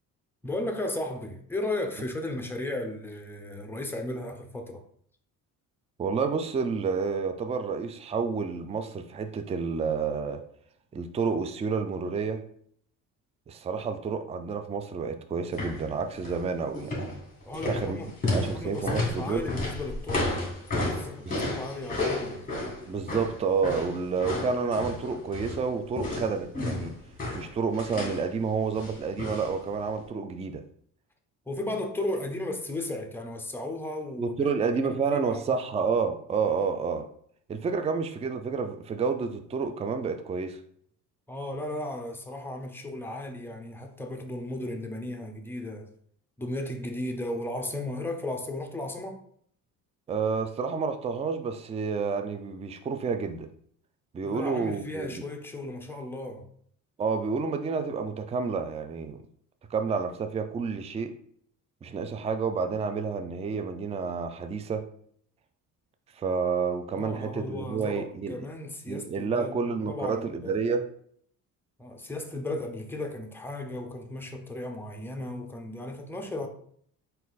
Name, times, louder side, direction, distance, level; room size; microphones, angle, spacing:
voice 1, 0.4-4.8 17.4-18.1 18.4-20.4 20.7-22.5 31.5-34.5 34.8-35.6 41.3-45.9 46.4-49.2 54.3-56.5 67.0-69.6 69.9-70.6 71.8-76.5, left 1 dB, 5° left, 0.7 m, -35 dB
voice 2, 6.0-10.4 10.9-12.4 13.5-17.1 17.6-18.0 18.3-19.5 21.3-21.4 22.9-26.9 27.3-30.6 34.2-37.1 37.5-40.6 50.1-53.5 54.1-55.1 57.0-59.2 59.7-61.1 61.8-64.8 66.2-68.3 68.9-70.9, right 5 dB, 20° right, 0.3 m, -29 dB
sound 1, 15.5-15.9 16.1-16.4 16.7-25.7 26.0-28.3 28.7-29.6 29.8-29.9, left 2 dB, 25° left, 1.8 m, -32 dB
4.1 x 2.6 x 4.0 m
cardioid pair, 95°, 36 cm